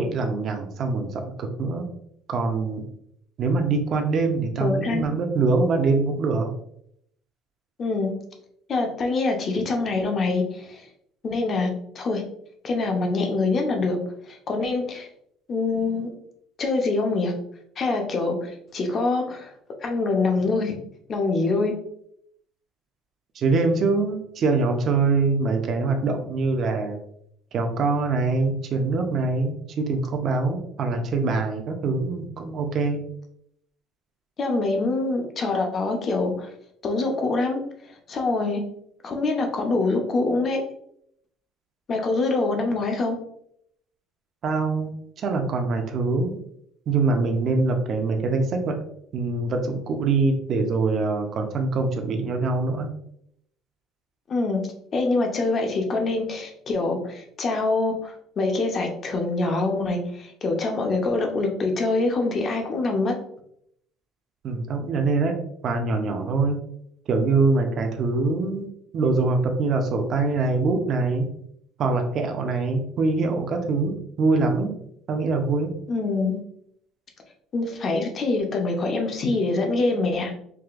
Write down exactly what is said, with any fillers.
lằng nhằng sau một dặm cực nữa. Còn nếu mà đi qua đêm thì tao Ừ nghĩ ha. mang bếp nướng qua đêm cũng được. Ừ. Nhưng mà tao nghĩ là chỉ đi trong ngày đâu mày. Nên là thôi, cái nào mà nhẹ người nhất là được. Có nên ừm, chơi gì không nhỉ? Hay là kiểu chỉ có ăn rồi nằm thôi, nằm nghỉ thôi. Chơi đêm chứ, chia nhóm chơi mấy cái hoạt động như là kéo co này, chuyền nước này, truy tìm kho báu hoặc là chơi bài các thứ cũng ok. Nhưng mà mấy trò đó kiểu tốn dụng cụ lắm. Xong rồi không biết là có đủ dụng cụ không ấy. Mày có dư đồ năm ngoái không? Tao chắc là còn vài thứ, nhưng mà mình nên lập cái mấy cái danh sách vật ừm, vật dụng cụ đi để rồi ờ, còn phân công chuẩn bị cho nhau nữa. Ừ. Ê, nhưng mà chơi vậy thì có nên kiểu trao mấy cái giải thưởng nhỏ không này? Kiểu cho mọi người có động lực để chơi ấy, không thì ai cũng nằm mất. Ừ, tao nghĩ là nên đấy, và nhỏ nhỏ thôi, kiểu như mấy cái thứ đồ dùng học tập như là sổ tay này, bút này, hoặc là kẹo này, huy hiệu các thứ, vui lắm ấy. Tao nghĩ là vui ấy. Ừ. Phải thì cần phải có em xê để dẫn game mẹ.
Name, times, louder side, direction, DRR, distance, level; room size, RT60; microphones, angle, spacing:
voice 1, 0.0-1.8 2.3-2.8 3.4-6.5 23.3-27.0 27.5-33.0 44.4-44.9 45.2-46.4 46.9-48.8 49.1-52.9 64.4-65.3 65.6-66.6 67.1-68.7 68.9-71.3 71.8-74.7 75.1-75.7, right 3 dB, 40° right, 4 dB, 0.6 m, -24 dB
voice 2, 4.6-5.0 7.8-8.1 8.7-10.9 11.2-11.7 11.9-12.2 12.6-14.0 14.3-15.1 15.5-16.1 16.6-17.3 17.8-19.5 19.8-20.8 21.1-21.7 34.4-36.5 36.8-37.6 38.1-38.6 39.0-40.6 41.9-43.2 54.3-54.6 54.9-63.1 75.9-76.4 77.5-80.3, left 3 dB, 30° left, 3 dB, 0.7 m, -24 dB
4.7 x 2.7 x 2.5 m, 0.71 s
cardioid pair, 155°, 0 cm